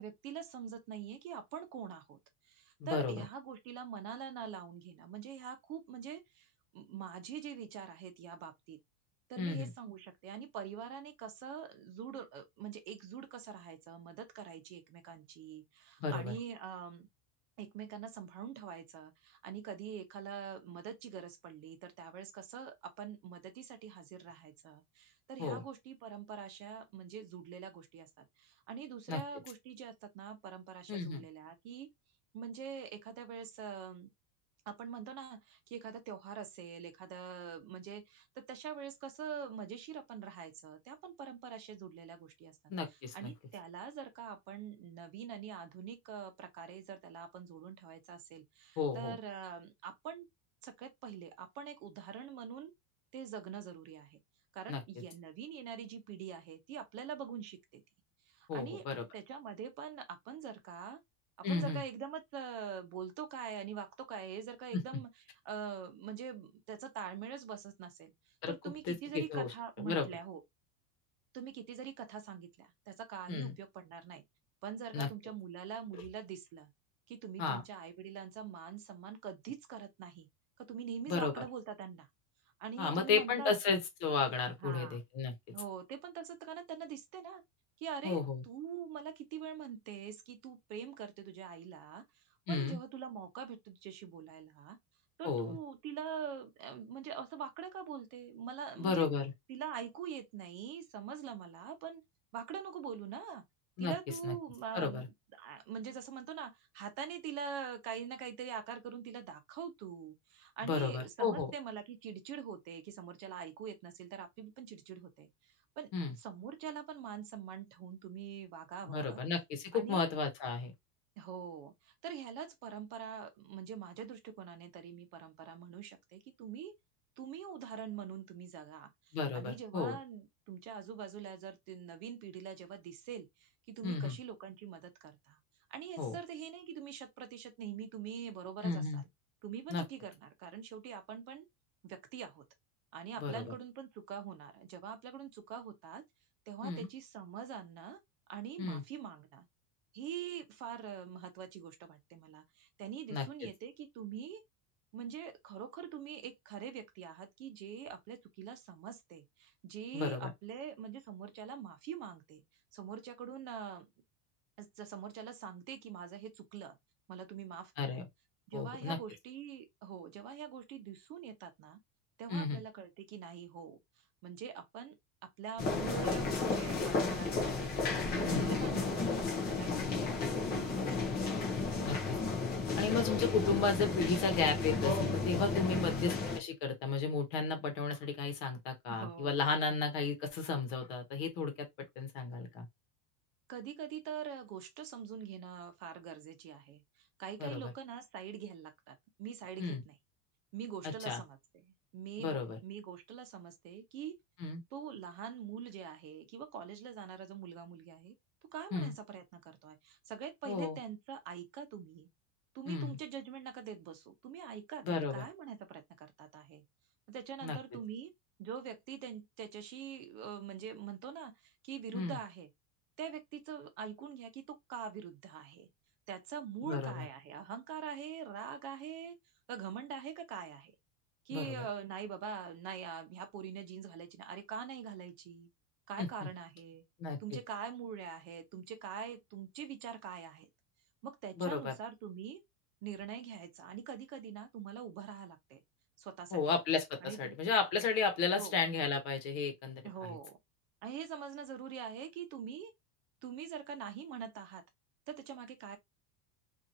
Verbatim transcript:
व्यक्तीलाच समजत नाहीये, की आपण कोण आहोत. तर बरोबर. ह्या गोष्टीला मनाला ना लावून घेणं, म्हणजे ह्या खूप म्हणजे म माझे जे विचार आहेत या बाबतीत, तर मी हं, हेच हं. सांगू शकते. आणि परिवाराने कसं जूड अ, म्हणजे एकजूट कसं राहायचं, मदत करायची एकमेकांची बरोबर. आणि अ, एकमेकांना सांभाळून ठेवायचं आणि कधी एखाला मदतची गरज पडली, तर त्यावेळेस कसं आपण मदतीसाठी हजर राहायचं. तर हो, ह्या गोष्टी परंपरा अशा म्हणजे जुडलेल्या गोष्टी असतात. आणि दुसऱ्या नक्कीच. गोष्टी ज्या असतात ना, परंपरा अशा हं, हं. जुडलेल्या, की म्हणजे एखाद्या वेळेस अ, आपण म्हणतो ना, की एखादा त्योहार असेल, एखादा म्हणजे तर तशा वेळेस कसं मजेशीर आपण राहायचं, त्या पण परंपरा अशा जुडलेल्या गोष्टी असतात. नक्कीच, आणि नक्कीच. त्याला जर का आपण नवीन आणि आधुनिक अ, प्रकारे जर त्याला आपण जोडून ठेवायचं असेल, हो, हो. तर अ, आपण सगळ्यात पहिले आपण एक उदाहरण म्हणून ते जगणं जरुरी आहे. कारण या नक्कीच. नवीन येणारी जी पिढी आहे, ती आपल्याला बघून शिकते ती. हो, हो. आणि बरोबर. त्याच्यामध्ये पण आपण जर का आपण हं, जर का हं. एकदमच अ, बोलतो काय आणि वागतो काय हे जर का एकदम अ, म्हणजे त्याचा ताळमेळच बसत नसेल, तर तर खूप तुम्ही ते किती जरी चुकीचं होऊ कथा शकतं. बरोबर. म्हटल्या हो, तुम्ही किती जरी कथा सांगितल्या, त्याचा काही हं. उपयोग पडणार नाही. पण जर का तुमच्या नक्कीच. मुलाला, मुलीला दिसलं, की तुम्ही हां. तुमच्या आई-वडिलांचा मान-सन्मान कधीच करत नाही, का तुम्ही नेहमीच वाकडं बरोबर. बोलता त्यांना आणि हां, मग तुम्ही ते पण म्हणतात तसेच वागणार पुढे हां. देखील. नक्कीच. हो, ते पण तसंच कारण त्यांना दिसते ना, की "अरे, हो, हो. तू मला किती वेळ म्हणतेस, की तू प्रेम करते तुझ्या आईला, पण हं. जेव्हा तुला मौका भेटतो तिच्याशी बोलायला, तर हो. तू तिला अ, म्हणजे असं वाकडं का बोलते? मला म्हणजे बरोबर. तिला ऐकू येत नाही, समजलं मला, पण वाकडं नको बोलू ना. तिला तू नक्कीच, नक्कीच. अ, बरोबर. आ, म्हणजे जसं म्हणतो ना, हाताने तिला काही ना काहीतरी आकार करून तिला दाखव तू. आणि बरोबर. हो, हो. समजते मला, की चिड होते, की समोरच्याला ऐकू येत नसेल, तर आपली पण चिड होते. पण हं. समोरच्याला पण मान-सन्मान ठेवून तुम्ही वागावं बरोबर. नक्कीच. हे खूप आणि महत्वाचं आहे. हो. तर ह्यालाच परंपरा म्हणजे माझ्या दृष्टिकोनाने तरी मी परंपरा म्हणू शकते, की तुम्ही तुम्ही उदाहरण म्हणून तुम्ही जगा. आणि बरोबर. हो. जेव्हा तुमच्या आजूबाजूला जर ते नवीन पिढीला जेव्हा दिसेल, की तुम्ही हं, हं. कशी लोकांची मदत करता आणि हो. याचा अर्थ हे नाही, की तुम्ही शत-प्रतिशत नेहमी तुम्ही बरोबरच हं, हं. असाल. तुम्ही पण चुकी नक्कीच. करणार. कारण शेवटी आपण पण व्यक्ती आहोत आणि बरोबर. आपल्याकडून पण चुका होणार. जेव्हा आपल्याकडून चुका होतात, तेव्हा हं, त्याची समज आणणं आणि हं. माफी मागणं ही फार अ, महत्वाची गोष्ट वाटते मला. त्यांनी दिसून नक्कीच. येते, की तुम्ही म्हणजे खरोखर तुम्ही एक खरे व्यक्ती आहात, की जे आपल्या चुकीला समजते. जे बरोबर. आपले म्हणजे समोरच्याला माफी मागते. समोरच्याकडून अ, स समोरच्याला सांगते, की माझं हे चुकलं. मला तुम्ही माफ करा. अरे! हो, जेव्हा हो. ह्या नक्कीच. गोष्टी हो, जेव्हा ह्या गोष्टी दिसून येतात ना, तेव्हा हं, हं. आपल्याला कळते, की नाही हो, म्हणजे आपण आपल्यामधून ज्या गोष्टी आहेत परंपरा ज्या आहेत, ह्या आपण व्यवस्थितरित्या नक्कीच. आणि मग तुमच्या कुटुंबात जर पिढीचा गॅप येत असेल, तर तेव्हा तुम्ही मध्यस्थी कशी करता? म्हणजे मोठ्यांना पटवण्यासाठी काही सांगता का? किंवा हो. लहानांना काही कसं समजावता? तर हे थोडक्यात पटकन सांगाल का? कधी-कधी तर अ, गोष्ट समजून घेणं फार गरजेची आहे. काही-काही बरोबर. लोकं ना साईड घ्यायला लागतात. मी साईड घेत हं. नाही. मी गोष्टला अच्छा. समजते. मी हो, बरोबर. मी गोष्टला समजते, की हं, तो लहान मूल जे आहे किंवा कॉलेजला जाणारा जो मुलगा-मुलगी आहे, तो काय हं. म्हणायचा प्रयत्न करतोय? सगळ्यात पहिले हो. त्यांचं ऐका तुम्ही. तुम्ही हं. तुमचे जजमेंट नका देत बसू. तुम्ही ऐका ते बरोबर. काय म्हणायचा प्रयत्न करतात आहे. त्याच्यानंतर नक्कीच. तुम्ही जो व्यक्ती त्यां त्याच्याशी अ, म्हणजे म्हणतो ना, की विरुद्ध हं. आहे, त्या व्यक्तीचं ऐकून घ्या, की तो का विरुद्ध आहे? त्याचा मूळ बरोबर. काय आहे? अहंकार आहे, राग आहे, का घमंड आहे, का काय आहे? की बरोबर. अ, नाही बाबा, नाही अ, ह्या पोरीने जीन्स घालायची नाही. अरे का नाही घालायची? काय कारण आहे? तुमचे नक्कीच. काय मूल्य आहेत? तुमचे काय तुमचे विचार काय आहेत? मग बरोबर. त्याच्यानुसार तुम्ही निर्णय घ्यायचा आणि कधी-कधी ना तुम्हाला उभं राहावं लागते हो, स्वतःसाठी आपल्या आणि स्वतःसाठी. म्हणजे आपल्यासाठी आपल्याला हो. स्टँड घ्यायला पाहिजे हे एकंदरीत आहेच. हो. आणि हे समजणं जरुरी आहे, की तुम्ही तुम्ही जर का नाही म्हणत आहात, तर त्याच्यामागे काय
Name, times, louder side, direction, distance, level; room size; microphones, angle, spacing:
voice 1, 0.0-2.2 2.5-8.8 9.3-17.1 17.6-31.9 32.3-34.1 34.7-42.6 43.1-50.3 50.6-52.7 53.1-54.2 54.5-57.8 58.3-61.0 61.4-68.1 68.5-70.4 71.3-74.2 74.6-76.7 77.1-80.3 80.6-82.1 82.6-83.6 84.6-85.0 85.5-87.4 87.8-94.8 95.2-99.1 99.5-102.0 102.3-103.4 103.8-105.0 105.4-115.9 116.2-119.2 119.7-120.0 121.2-126.7 127.2-135.4 135.7-139.0 139.4-141.5 141.8-142.4 142.9-146.0 146.5-148.0 148.3-149.4 149.9-154.4 154.9-162.4 162.7-163.9 164.6-166.8 167.1-168.0 168.5-171.8 172.2-173.8 174.2-174.9 175.2-181.0 185.7-186.1 188.9-189.7 193.5-200.0 200.5-201.4 201.6-204.2 204.7-208.2 208.5-212.1 212.5-216.6 217.1-218.1 218.4-222.5 223.0-225.7 226.1-229.2 229.5-230.7 231.3-235.5 235.9-236.8 237.2-240.5 241.0-242.4 242.8-245.6 246.0-246.4 247.0-247.4 248.3-248.5 249.8-250.4 250.8-252.7 253.2-254.6 255.1-255.8, right 8 dB, 50° right, 0.8 m, -45 dB
voice 2, 2.8-3.2 9.4-9.7 16.0-16.3 25.4-25.6 29.1-29.2 30.9-31.2 42.7-43.3 48.8-49.2 54.7-54.8 58.5-59.0 61.4-61.8 64.7-64.8 68.4-68.5 68.8-70.1 73.3-73.5 74.9-75.1 77.4-77.6 81.1-81.3 82.8-85.3 88.0-88.4 92.5-92.8 95.2-95.6 98.8-99.3 103.8-103.9 104.2-104.3 104.7-105.1 110.7-111.5 115.9-116.1 118.8-120.7 129.1-130.0 133.8-134.2 136.0-136.1 138.6-139.0 139.7-139.8 143.2-143.4 146.6-146.9 148.6-148.8 153.1-153.3 159.9-160.3 167.8-168.1 168.5-169.0 172.3-172.6 178.3-178.5 181.8-182.2 182.8-191.7 192.0-192.7 197.4-197.7 199.6-199.8 201.1-201.2 202.2-202.6 204.4-204.6 208.7-208.9 210.4-210.8 212.7-213.0 214.8-215.2 217.4-217.6 221.9-222.2 226.6-227.0 231.3-231.6 236.0-236.1 237.0-237.2 241.4-241.7 246.3-250.2, left 5 dB, 50° left, 1.1 m, -34 dB
sound 1, 175.6-186.4, left 3 dB, 20° left, 0.5 m, -33 dB
2.8 x 2.6 x 2.5 m
supercardioid pair, 160°, 49 cm